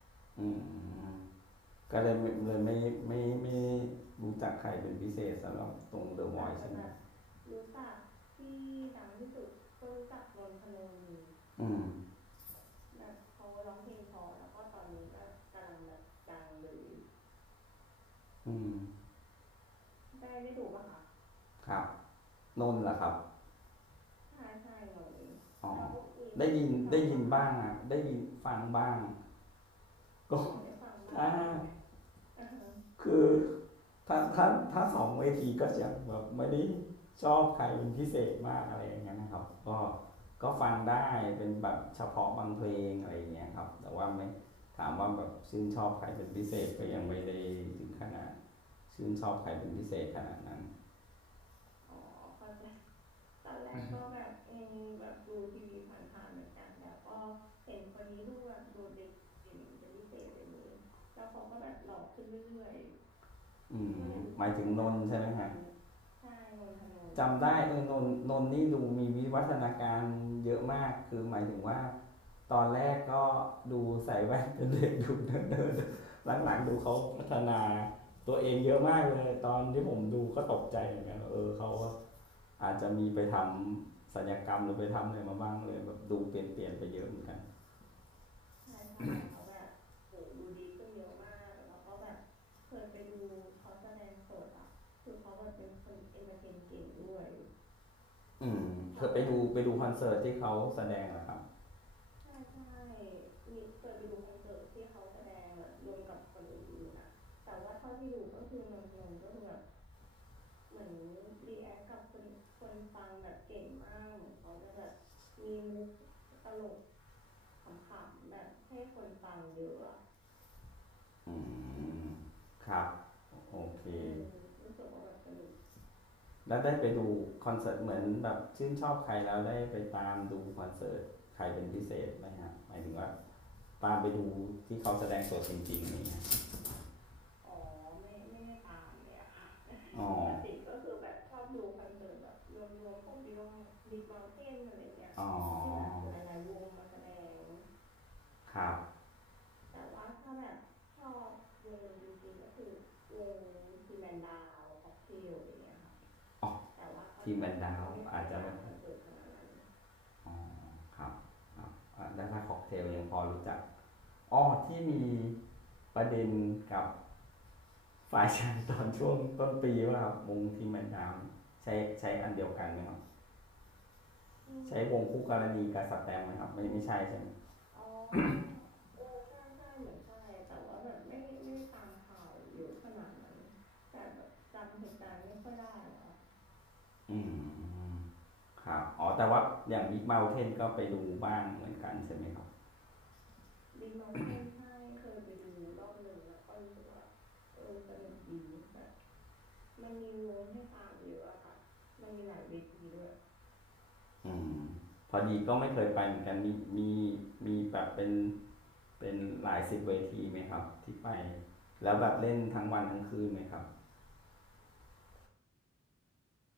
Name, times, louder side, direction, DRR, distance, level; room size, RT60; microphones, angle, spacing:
voice 1, 0.4-1.2 1.9-6.8 11.6-11.9 18.5-18.9 21.7-21.8 22.6-23.1 25.6-25.9 26.4-29.1 30.3-30.6 31.1-31.6 33.0-33.5 34.1-36.8 37.2-39.9 40.4-44.3 44.8-48.3 49.0-50.7 53.7-53.9 63.7-65.5 67.2-71.9 72.5-77.9 78.3-81.9 82.6-83.8 84.1-87.4 89.0-89.2 98.4-101.4 121.3-122.2 122.7-122.9 123.5-124.2 126.5-131.0 131.4-133.1 133.8-136.8 139.9-140.4 145.2-146.1 148.5-148.7 156.4-156.5 157.3-158.5 160.3-160.7 161.0-161.1 162.0-163.6 164.3-165.3 166.0-166.8 168.1-171.3 171.7-172.9 174.7-177.3 178.1-178.4 187.1-188.0 188.6-192.3 194.1-194.4 204.2-204.8 205.1-208.3 209.0-210.6 211.0-211.3 211.8-213.6, left 1 dB, 25° left, 0 dB, 0.4 m, -35 dB
voice 2, 6.4-6.9 7.4-8.0 8.4-9.5 9.8-11.3 12.9-16.0 16.2-17.0 20.2-21.0 24.3-25.4 25.7-27.3 30.4-31.7 32.4-32.8 33.2-33.4 41.1-41.6 51.9-52.8 53.4-59.1 59.4-60.8 61.1-62.9 64.0-65.7 66.2-67.4 77.1-77.6 88.7-89.7 90.1-92.2 92.7-94.7 95.0-97.5 98.9-99.3 99.7-100.1 102.2-107.1 107.5-109.6 110.7-112.3 112.6-114.9 115.4-115.9 116.4-116.8 117.6-120.0 123.9-125.5 137.4-145.1 145.6-147.6 149.7-150.6 150.9-151.3 151.6-152.8 153.1-156.0 156.8-159.6 162.9-163.0 165.0-165.1 174.5-176.1 177.7-178.6 179.0-184.3 184.5-186.3 193.7-197.0 197.5-198.9 199.8-201.6 202.0-203.1, equal, 25° right, -1 dB, 0.7 m, -50 dB
2.8 x 2.3 x 2.9 m, 0.65 s
head